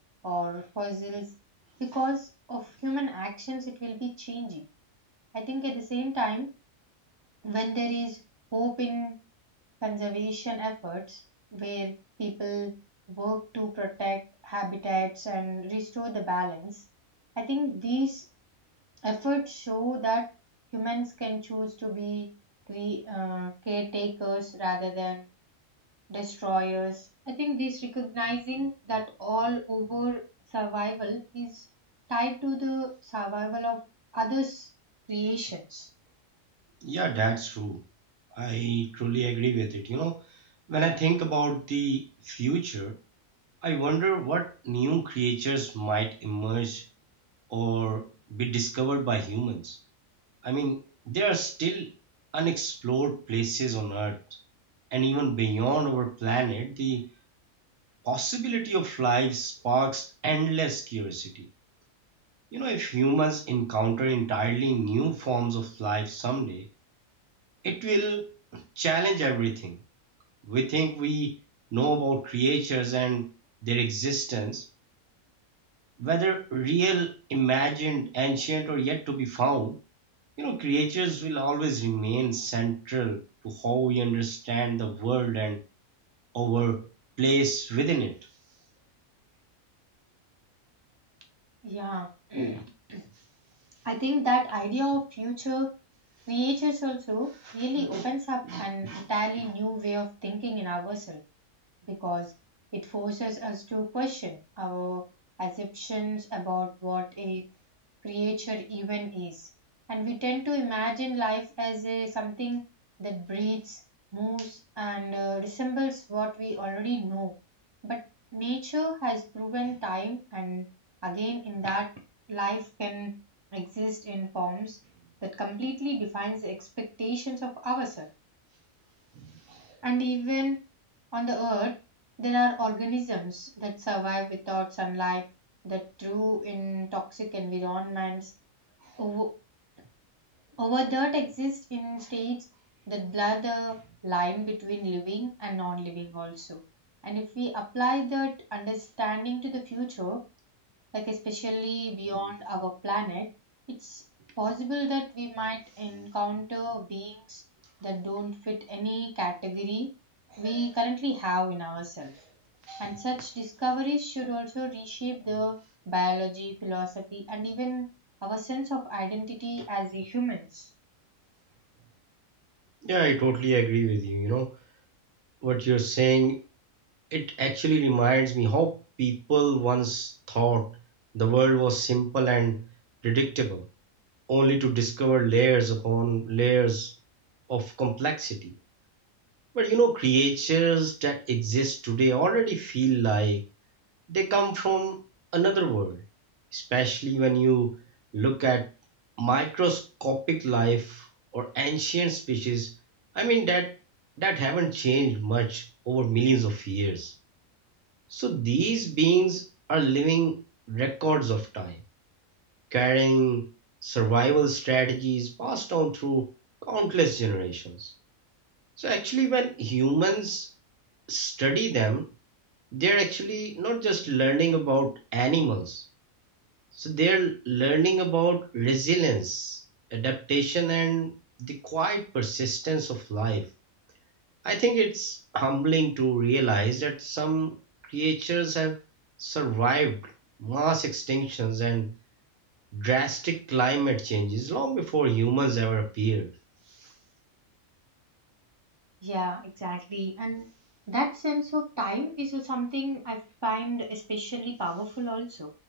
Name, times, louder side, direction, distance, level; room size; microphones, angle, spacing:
voice 1, 0.2-1.3 1.8-4.6 5.3-6.5 7.4-8.2 8.5-9.1 9.8-11.2 11.5-11.9 12.2-12.7 13.1-16.8 17.4-18.2 19.0-20.3 20.7-22.3 22.7-25.2 26.1-30.2 30.5-31.6 32.1-33.8 34.1-34.7 35.1-35.9 91.6-92.6 92.9-93.0 93.8-95.7 96.3-101.2 101.9-102.3 102.7-105.0 105.4-107.4 108.0-109.5 109.9-112.6 113.0-113.8 114.1-117.3 117.8-118.0 118.3-120.6 121.0-121.9 122.3-123.1 123.5-124.8 125.2-128.1 129.8-130.6 131.1-131.7 132.2-135.2 135.6-138.3 139.0-139.3 140.6-142.4 142.9-143.8 144.0-146.6 147.0-150.2 150.9-153.3 153.7-154.0 154.4-157.4 157.8-159.9 160.4-162.1 162.8-165.6 165.9-167.9 168.2-170.7 249.0-250.5 250.9-255.5, right 1 dB, 30° right, 0.5 m, -31 dB
voice 2, 36.8-37.8 38.4-40.2 40.7-43.0 43.6-46.8 47.5-49.8 50.4-51.9 52.3-54.2 54.9-57.1 58.0-61.5 62.5-66.7 67.6-69.8 70.5-71.4 71.7-73.3 73.6-74.6 76.0-79.8 80.4-85.6 86.3-86.9 87.2-88.2 97.8-98.1 98.5-99.0 129.2-129.6 160.3-160.6 162.7-163.0 172.8-174.6 175.4-176.4 177.1-180.7 181.1-182.6 183.0-183.7 184.3-186.9 187.5-188.5 189.5-193.4 194.1-195.0 195.3-196.0 196.5-197.8 198.1-198.7 199.2-201.1 201.3-202.7 203.1-203.7 204.2-207.1 208.1-209.4 209.7-210.4 210.7-211.8 212.7-213.5 213.8-216.3 216.6-217.9 218.8-220.5 221.1-222.1 222.7-225.8 226.7-229.6 229.9-233.5 234.4-237.6 237.8-238.8 239.2-240.1 240.4-241.9 242.7-246.3, right 5 dB, 75° right, 1.3 m, -26 dB
3.7 x 3.1 x 3.0 m
omnidirectional pair, 1.4 m